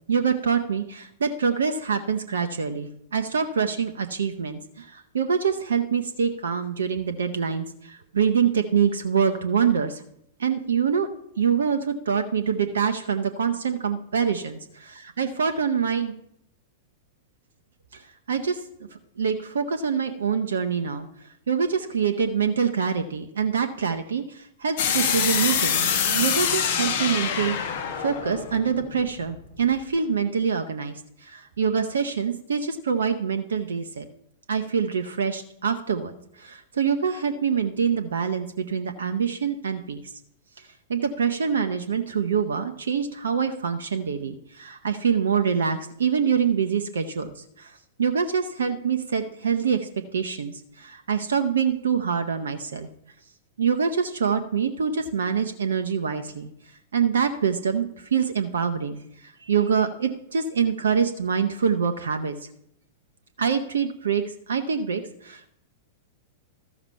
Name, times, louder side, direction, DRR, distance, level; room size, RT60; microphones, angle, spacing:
voice 1, 0.1-10.0 10.4-11.1 11.4-16.2 17.9-18.0 18.3-18.6 19.2-21.1 21.5-34.1 34.5-40.0 40.9-47.7 48.0-52.9 53.6-56.5 56.9-62.4 63.4-65.5, right 6 dB, 65° right, 7 dB, 0.6 m, -25 dB
sound 1, 24.8-29.6, left 8 dB, 50° left, 1.2 m, -25 dB
13.0 x 5.9 x 5.4 m, 0.73 s
figure-of-eight pair, 95°, 0 cm